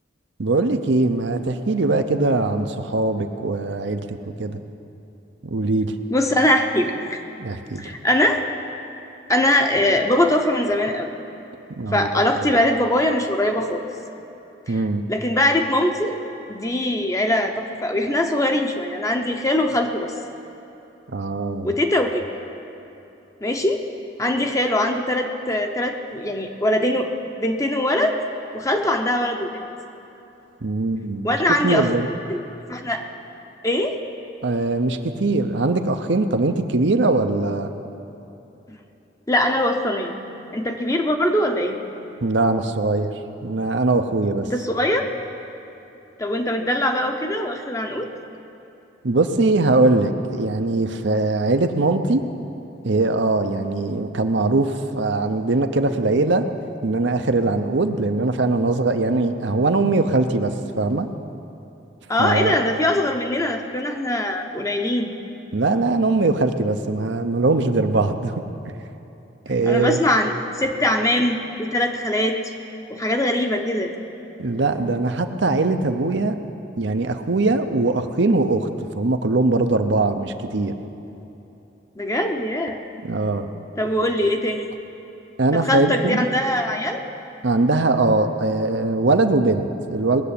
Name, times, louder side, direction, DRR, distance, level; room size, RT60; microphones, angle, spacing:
voice 1, 0.4-4.0 4.4-4.6 5.4-5.9 7.4-7.8 11.7-12.2 14.7-15.0 21.1-21.7 30.6-31.3 31.6-32.1 34.4-37.7 42.2-43.1 43.4-44.5 49.0-52.2 52.8-56.5 56.8-61.1 62.2-62.5 65.5-68.3 69.5-70.0 74.4-76.4 76.8-78.7 79.0-80.7 83.0-83.5 85.4-86.3 87.4-90.2, right 2 dB, 70° right, 7 dB, 0.7 m, -21 dB
voice 2, 6.1-7.2 7.8-8.4 9.3-11.1 11.9-13.8 14.7-14.8 15.1-16.2 16.5-20.1 21.6-22.2 23.4-23.9 24.2-28.2 28.5-29.5 31.2-31.9 32.3-32.4 32.7-33.0 33.6-34.0 39.3-40.1 40.5-41.8 44.4-45.0 46.2-48.1 62.1-65.1 69.7-72.4 72.9-73.9 82.0-82.8 83.8-84.7 85.5-87.0, left 1 dB, 15° left, 4 dB, 0.8 m, -22 dB
20.0 x 6.8 x 8.5 m, 2.9 s
head